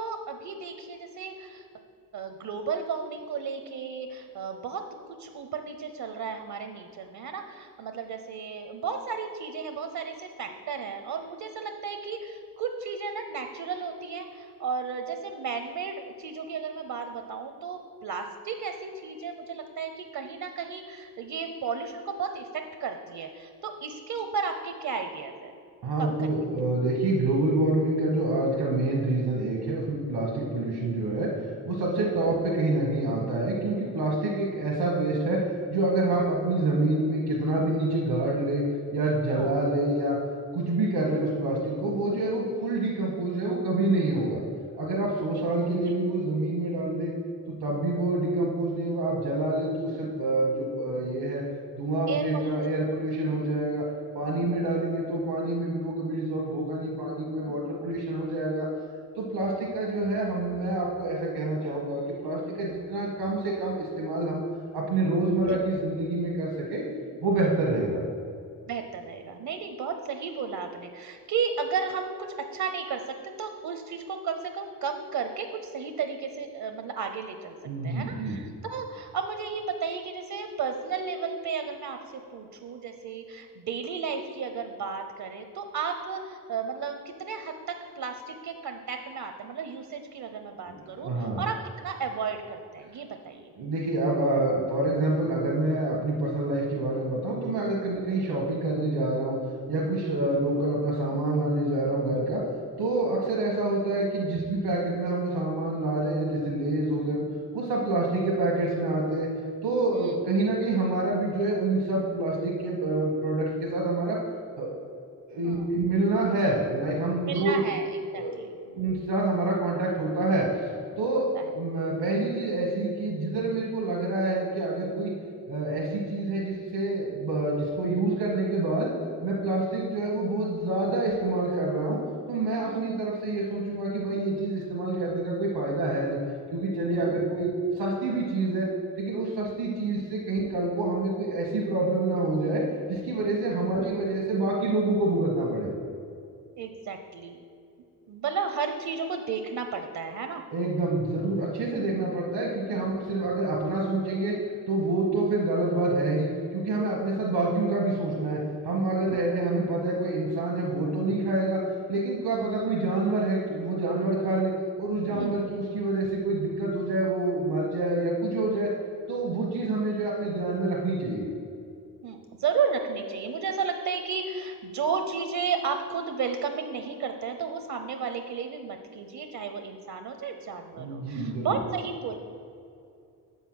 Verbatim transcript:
तो अभी देखिए जैसे ग्लोबल वार्मिंग को लेके अ, बहुत कुछ ऊपर नीचे चल रहा है हमारे नेचर में, है ना? मतलब जैसे बहुत सारी चीजें हैं, बहुत सारे ऐसे फैक्टर हैं, और मुझे ऐसा लगता है कि कुछ चीजें ना नेचुरल होती हैं। और जैसे मैनमेड चीजों की अगर मैं बात बताऊं तो प्लास्टिक ऐसी चीज है, मुझे लगता है कि कहीं ना कहीं ये पॉल्यूशन को बहुत इफेक्ट करती है। तो इसके ऊपर आपके क्या आइडियाज है हाँ, कम करने के? तो अ, देखिए ग्लोबल वार्मिंग का जो आज का मेन रीज़न एक है, उसमें प्लास्टिक पोल्यूशन जो है वो सबसे टॉप पे कहीं ना कहीं आता है, क्योंकि प्लास्टिक एक ऐसा वेस्ट है जो अगर हम अपनी ज़मीन में कितना भी नीचे गाड़ ले या हाँ, जला ले या कुछ भी कर ले उस प्लास्टिक को, वो जो है वो फुल डिकम्पोज है, वो कभी नहीं होगा। अगर आप सौ साल के लिए भी वो ज़मीन में डाल दे तो तब भी वो डिकम्पोज नहीं होगा। आप जला ले तो उससे अ, जो अ, ये है धुआं एयर उठेगा, एयर पोल्यूशन। पोल्यूशन हो जाएगा। पानी में डालेंगे तो पानी में भी वो कभी डिज़ोल्व होगा नहीं, पानी में वाटर पोल्यूशन हो जाएगा। तो प्लास्टिक का जो है, हम मैं आपको ऐसा कहना चाहूँगा कि प्लास्टिक का जितना कम से कम इस्तेमाल हम अपनी रोज़मर्रा की ज़िंदगी में कर सकें, वो बेहतर रहेगा। बेहतर रहेगा। नहीं, नहीं, बहुत सही बोला आपने कि अगर हम कुछ अच्छा नहीं कर सकते तो उस चीज़ को कम से कम कम करके कुछ सही तरीके से अ, मतलब आगे ले चल सकते हैं, जी, है ना? जी। तो अब मुझे ये बताइए कि जैसे पर्सनल लेवल पे अगर मैं आपसे पूछूँ, जैसे डेली लाइफ की अगर बात करें तो आप अ, मतलब कितने हद तक प्लास्टिक के कॉन्टैक्ट में आते हैं? मतलब यूसेज की अगर मैं बात करूँ, हाँ। और आप कितना अवॉइड करते हैं? ये बताइए? देखिए, अब अ, फॉर एग्ज़ाम्पल अगर मैं अपनी पर्सनल लाइफ़ के बारे में बताऊँ, तो मैं अगर कभी कहीं शॉपिंग करने जा रहा हूँ या कुछ अ, लोकल अपना सामान लाने जा रहा हूँ घर का, तो अक्सर ऐसा होता है कि जिस भी पैकेट में हम वो सामान ला रहे हैं, जैसे लेज़ हो गए, वो सब प्लास्टिक के पैकेट्स में आते हैं। तो अ, हुँ, कहीं न कहीं हमारा भी जो है उन सब प्लास्टिक के अ, प्रोडक्ट्स के साथ हमारा अ इ इ हाँ, मिलना है, लाइक हम मिलना रोज़ है, अ, एग्ज़ैक्टली, उनके साथ हमारा कॉन्टैक्ट होता है। तो होता है। म पहली चीज़ ऐसी कि जिधर मेरे को लग रहा है कि अगर कोई अ, ऐसी चीज़ है जिससे ब जिसको यूज़ करने के बाद मैं प्लास्टिक जो है वो बहुत ज़्यादा इस्तेमाल कर रहा हूँ, तो मैं हुँ, अपनी तरफ से ये सोचूँगा कि भाई ये चीज़ इस्तेमाल करने का कोई फ़ायदा है नहीं। क्योंकि चलिए, हुँ, अगर कोई सस्ती भी चीज़ है, लेकिन उस सस्ती चीज़ से कहीं कल को हमें कोई ऐसी प्रॉब्लम ना हो जाए जिसकी वजह से हमारी हुँ। वजह से बाकी लोगों को भुगतना पड़े। एग्जैक्टली, मतलब हर चीजों को देखना पड़ता है है ना? एकदम ज़रूर अच्छे से देखना पड़ता है, क्योंकि हम सिर्फ़ अगर अपना सोचेंगे तो वो तो फिर गलत बात है ही, क्योंकि हमें अपने साथ बाकियों का भी सोचना है। हम अगर रह रहे हैं, हमें पता है कोई इंसान है वो तो नहीं खाएगा, लेकिन क्या पता कोई जानवर है, कि वो जानवर खा ले और उस हम्म, जानवर की उसकी वज़ह से कोई दिक्कत हो जाए, वो मर जाए या कुछ हो जाए, तो वो चीज़ हमें जो है अपने ध्यान में रखनी चाहिए। हम्म, जरूर रखनी चाहिए। मुझे ऐसा लगता है कि जो चीजें आप खुद वेलकमिंग नहीं करते हैं तो वो सामने वाले के लिए भी मत कीजिए, चाहे वो इंसान हो चाहे जानवर हो। जी, ज़रूर। बहुत सही बोल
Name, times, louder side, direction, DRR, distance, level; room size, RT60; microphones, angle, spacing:
voice 1, 0.0-1.7 2.1-25.5 26.0-26.3 39.4-39.5 45.3-45.4 45.8-45.9 52.1-52.6 53.2-53.4 57.0-57.6 65.5-65.6 67.7-67.8 68.7-77.6 77.8-93.5 102.1-102.2 107.0-107.2 109.9-110.2 115.4-115.7 117.3-118.8 121.3-121.5 132.6-132.9 136.8-137.2 140.4-140.6 143.7-143.9 146.6-147.4 148.1-150.4 151.9-152.2 152.7-153.2 159.1-159.3 165.0-165.4 169.3-169.5 172.0-182.2, right 6 dB, 70° right, 7 dB, 0.7 m, -33 dB
voice 2, 25.8-31.3 31.6-35.4 35.7-38.6 38.9-40.2 40.5-44.4 44.8-47.1 47.5-51.4 51.8-53.8 54.1-58.7 59.1-64.4 64.7-66.8 67.2-68.0 77.6-78.4 90.7-91.4 93.6-99.4 99.7-102.4 102.8-107.2 107.5-109.3 109.6-114.2 114.6-114.7 115.3-117.6 118.1-118.4 118.8-120.7 121.0-125.1 125.5-128.9 129.2-132.0 132.3-136.2 136.5-138.7 139.0-142.6 142.9-145.7 150.5-154.3 154.7-161.6 161.9-164.5 164.8-168.7 169.1-171.3 180.7-181.6, right 2 dB, 90° right, -3 dB, 1.2 m, -27 dB
7.1 x 5.5 x 6.1 m, 2.5 s
supercardioid pair, 50°, 39 cm